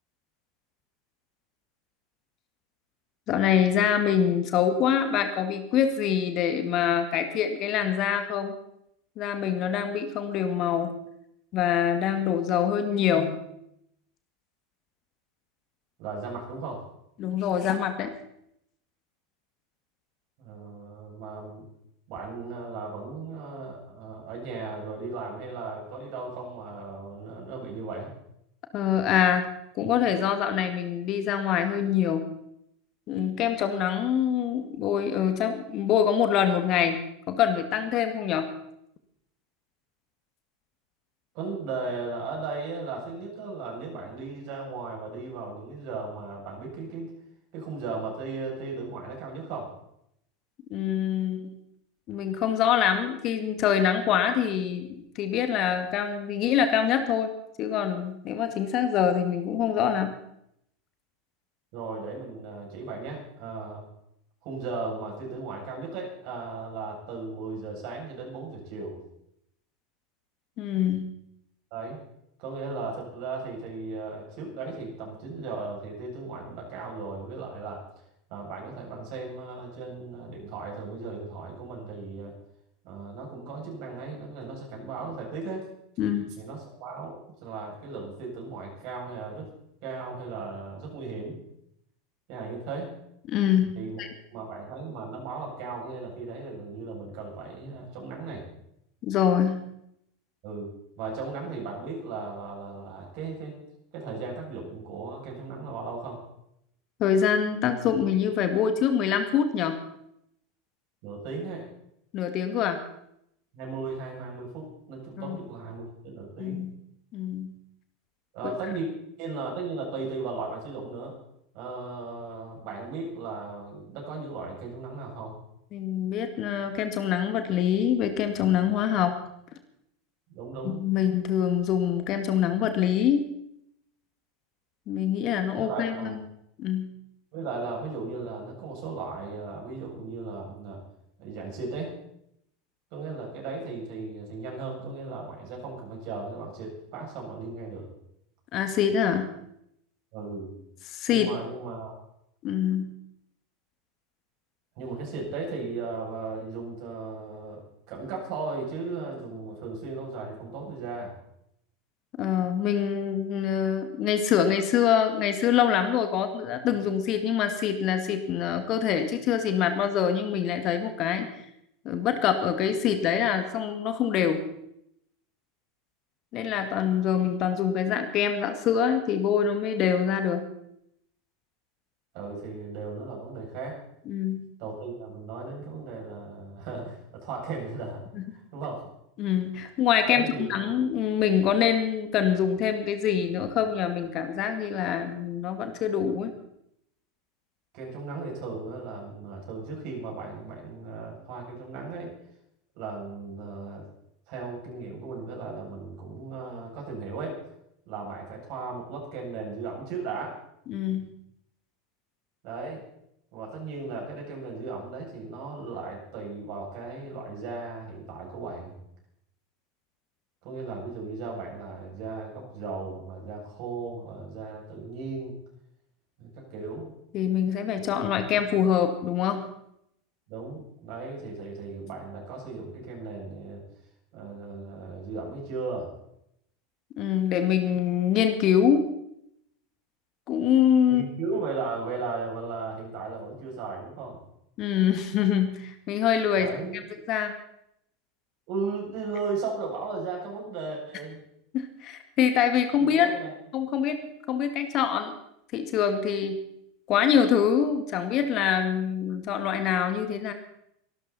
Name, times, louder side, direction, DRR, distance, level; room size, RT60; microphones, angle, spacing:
voice 1, 3.3-8.5 9.2-10.9 11.5-13.4 17.2-18.1 28.7-29.5 29.8-32.2 33.1-37.0 37.3-38.5 50.7-51.5 52.1-57.3 57.6-60.1 70.6-71.0 86.0-86.3 93.3-93.7 94.0-94.1 99.0-99.6 107.0-109.8 112.1-112.8 115.2-115.4 116.4-116.7 117.1-117.5 118.4-118.5 125.7-129.2 130.6-133.3 134.9-136.2 136.6-136.9 148.5-149.3 150.9-151.3 152.4-152.9 162.2-171.3 171.8-174.4 176.3-180.4 184.1-184.4 189.2-196.3 210.7-211.1 227.1-229.4 237.0-238.9 240.3-241.0 244.6-246.5 247.1-247.3 251.8-253.1 253.5-254.0 254.3-255.1 255.5-256.4 256.9-260.3, left 9 dB, 45° left, 7 dB, 2.1 m, -25 dB
voice 2, 16.0-16.8 20.4-21.6 22.1-28.1 41.3-47.1 47.5-49.7 61.7-63.8 64.4-69.0 71.7-72.0 72.4-77.8 78.3-82.3 82.8-85.7 86.4-89.5 89.8-91.4 92.3-92.9 93.8-94.0 94.3-98.4 100.4-103.6 103.9-106.2 111.0-111.7 113.5-116.6 118.3-118.9 119.2-121.1 121.5-125.4 130.3-130.8 135.6-136.2 137.3-140.8 141.2-141.9 142.9-147.9 150.1-150.5 151.1-151.9 154.8-161.1 182.1-183.8 184.6-188.1 188.5-188.8 190.0-190.8 197.7-202.1 202.7-203.8 204.3-207.4 207.9-210.3 212.4-212.8 213.3-218.8 220.4-225.4 226.2-226.9 230.3-233.6 234.1-235.9 240.9-244.2 246.4-246.8 248.5-251.2 252.8-253.3, right 4 dB, 50° right, -1 dB, 7.6 m, -36 dB
24.0 x 13.0 x 4.3 m, 0.76 s
figure-of-eight pair, 80°, 0 cm